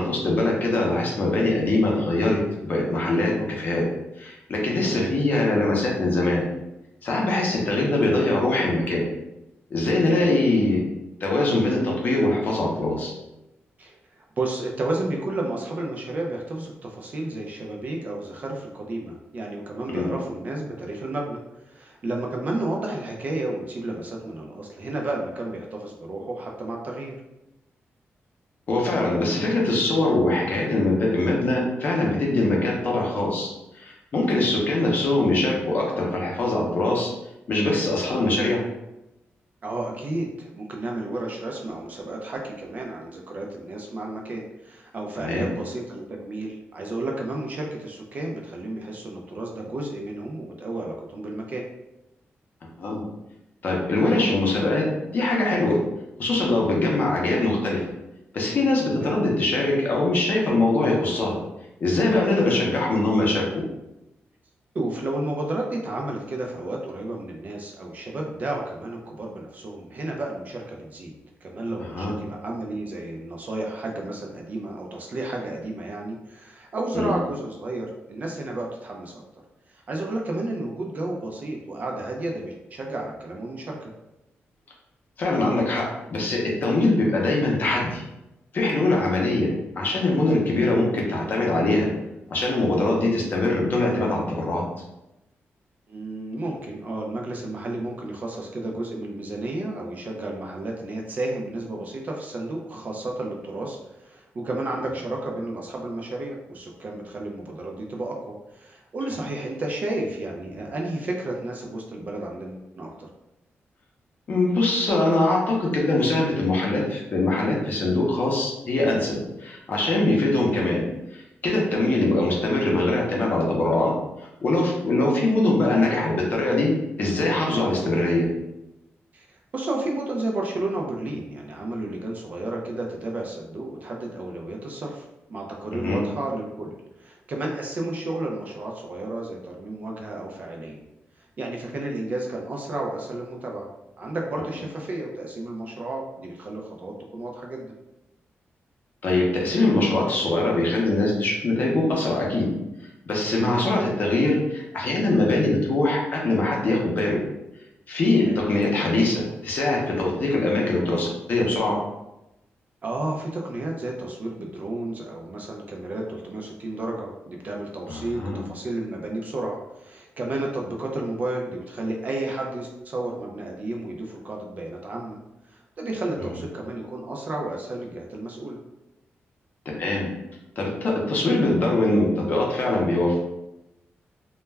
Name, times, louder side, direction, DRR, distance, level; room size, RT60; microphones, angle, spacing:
voice 1, 0.0-3.8 4.2-6.5 7.0-9.1 9.7-10.8 11.2-13.1 19.9-20.1 28.7-33.5 33.7-37.1 37.5-38.6 45.2-45.5 52.8-53.0 53.6-54.8 55.1-55.8 56.2-57.8 58.3-61.3 61.8-63.4 71.8-72.1 76.9-77.1 85.2-85.9 86.1-88.0 88.5-89.5 89.8-91.9 92.3-94.6 114.3-120.8 121.1-123.9 124.4-128.3 135.7-136.0 149.0-152.5 153.1-157.2 157.9-161.8 167.9-168.4 179.7-180.1 180.6-183.2, left 2 dB, 45° left, -2 dB, 0.5 m, -22 dB
voice 2, 4.8-5.1 10.1-10.3 13.8-27.2 34.4-34.5 39.6-51.6 59.0-59.1 64.7-71.1 71.4-79.2 79.7-83.9 95.9-112.9 127.8-127.9 129.1-140.8 141.2-143.7 144.0-147.7 158.2-158.4 162.8-175.2 175.5-178.6, right 2 dB, 40° right, 0 dB, 0.3 m, -32 dB
2.2 x 2.1 x 3.2 m, 0.93 s
wide cardioid pair, 180°, 4 cm